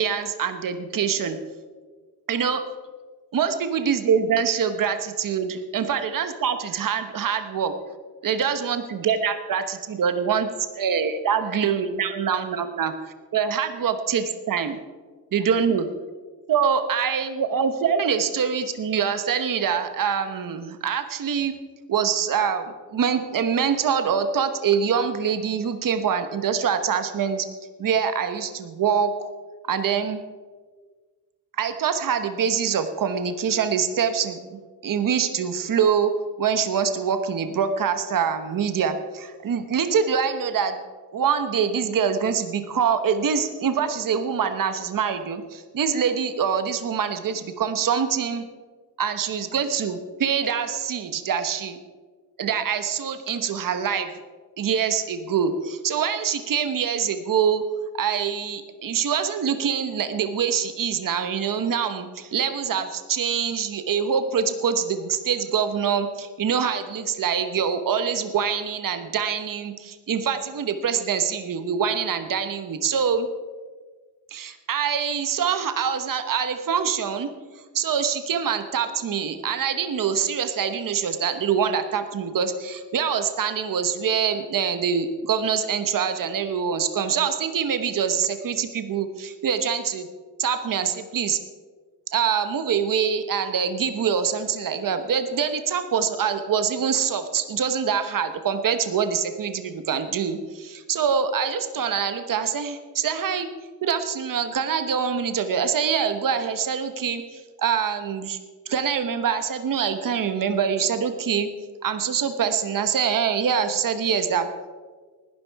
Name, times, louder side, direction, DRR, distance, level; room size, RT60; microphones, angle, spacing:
voice 1, 0.0-1.4 2.3-2.6 3.3-7.7 8.2-10.5 10.8-12.9 13.3-14.8 15.3-15.9 16.5-21.5 21.9-22.7 22.9-27.5 27.8-29.3 29.6-30.2 31.6-36.1 36.4-40.8 41.1-48.4 49.0-51.8 52.4-54.1 54.6-57.6 57.9-73.3 74.3-77.3 77.7-90.1 90.4-91.4 92.1-103.5 103.8-108.4 108.6-111.5 111.8-114.5, right 7 dB, 50° right, 9 dB, 1.1 m, -24 dB
19.5 x 12.0 x 4.7 m, 1.4 s
wide cardioid pair, 160°, 41 cm